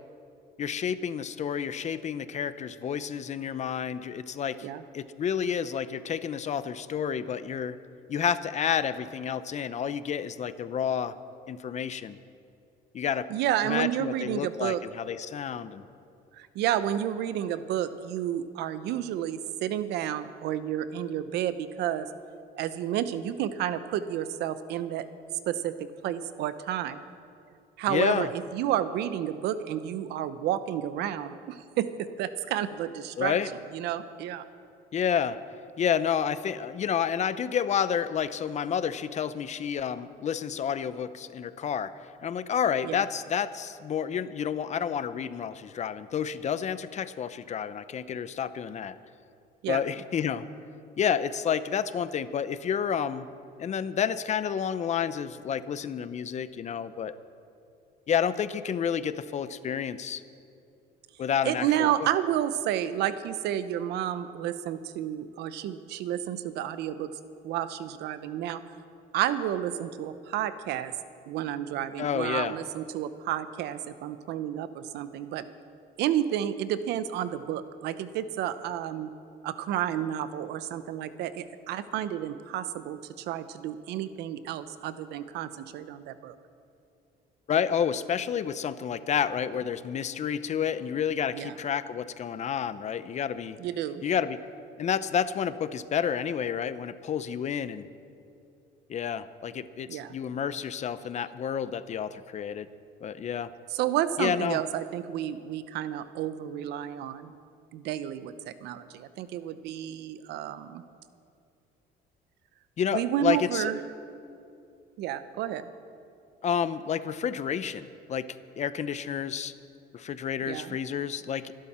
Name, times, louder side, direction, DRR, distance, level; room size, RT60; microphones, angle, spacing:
voice 1, 0.6-4.7 4.9-7.8 8.1-11.2 11.5-12.2 12.9-13.3 13.6-15.9 27.9-28.3 33.2-33.5 34.9-35.4 35.8-49.0 49.7-50.4 51.0-53.3 53.6-57.1 58.1-60.2 61.2-61.9 72.0-72.6 87.5-93.6 94.0-94.4 94.8-97.9 98.9-102.7 103.0-103.5 104.2-104.6 112.8-113.7 116.4-119.5 119.9-121.5, left 8 dB, 45° left, 14 dB, 0.6 m, -30 dB
voice 2, 13.3-14.8 16.3-22.1 22.6-25.1 25.5-25.8 26.0-27.0 27.8-31.9 32.2-33.3 33.7-34.4 42.8-43.0 49.6-49.8 61.4-67.2 67.4-68.6 69.1-70.9 71.2-75.4 76.0-79.1 79.4-86.4 91.3-91.5 93.6-94.0 99.9-100.2 103.7-107.3 107.7-110.8 112.9-113.8 115.0-115.7 120.4-120.8, right 11 dB, 80° right, 12 dB, 0.8 m, -31 dB
24.0 x 11.5 x 4.4 m, 2.5 s
cardioid pair, 110°, 17 cm